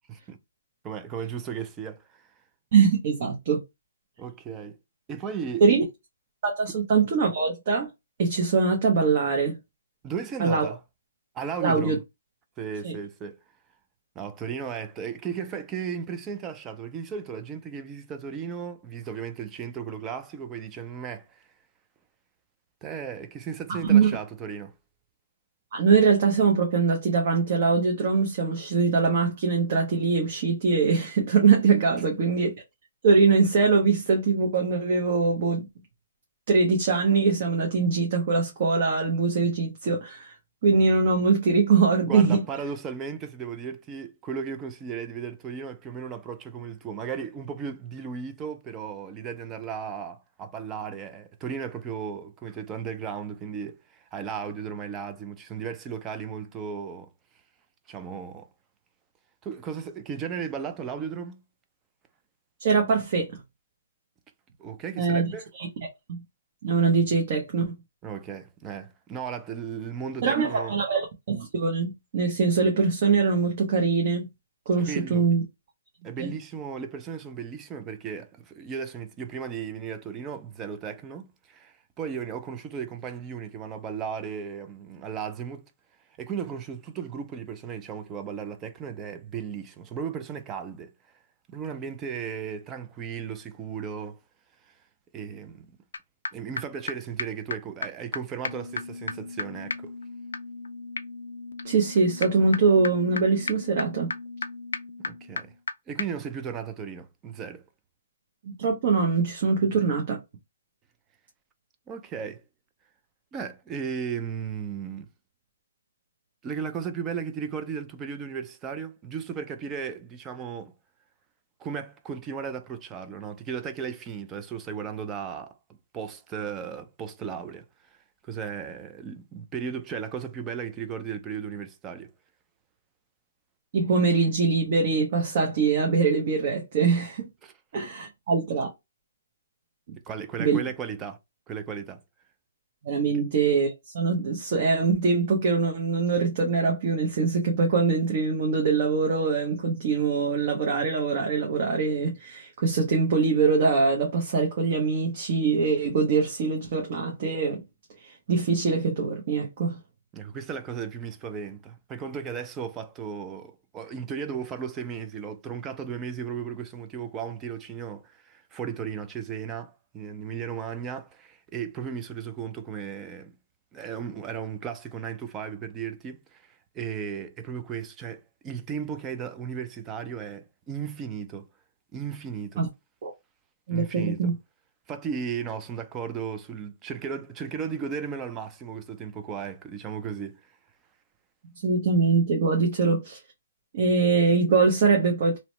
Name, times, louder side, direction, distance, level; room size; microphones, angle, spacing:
voice 1, 0.8-2.3 4.2-4.8 5.1-5.8 6.7-6.8 10.0-10.8 11.3-12.0 12.6-13.4 14.2-21.4 22.8-24.7 42.0-57.1 57.9-58.5 59.4-61.4 64.6-65.5 68.0-70.8 74.8-75.3 76.0-85.7 86.2-90.9 91.5-94.2 95.1-95.7 96.3-99.9 105.0-105.5 105.9-107.6 111.9-112.4 113.3-115.1 116.4-120.7 121.6-125.5 125.9-127.6 128.2-132.1 137.4-137.5 140.1-141.2 141.5-142.0 143.1-143.2 160.1-173.3 173.7-181.5 181.9-182.7 183.7-184.3 184.9-190.5, right 7 dB, 15° right, 0.4 m, -35 dB
voice 2, 2.7-3.6 5.6-5.8 6.4-7.9 8.2-9.6 10.4-10.6 11.6-12.0 12.8-12.9 23.7-24.2 25.7-32.5 33.0-35.7 36.5-40.4 40.6-42.4 62.6-63.3 65.0-65.3 65.5-65.7 66.6-67.7 70.2-74.3 74.7-75.4 76.2-76.3 101.6-104.1 108.5-110.2 133.7-137.3 137.7-138.7 140.4-140.6 142.8-157.6 158.0-159.8 182.6-182.7 183.0-183.1 183.7-184.3 191.6-193.2 193.7-195.4, right 5 dB, 45° right, 0.7 m, -23 dB
sound 1, 95.9-96.0 96.2-96.3 96.6-96.7 96.9-97.0 97.2-97.3 97.5-97.6 97.8-97.9 98.1-98.2 98.4-105.7 106.0-106.1, left 4 dB, 85° left, 0.4 m, -35 dB
2.8 x 2.1 x 3.0 m
hypercardioid pair, 150°, 0 cm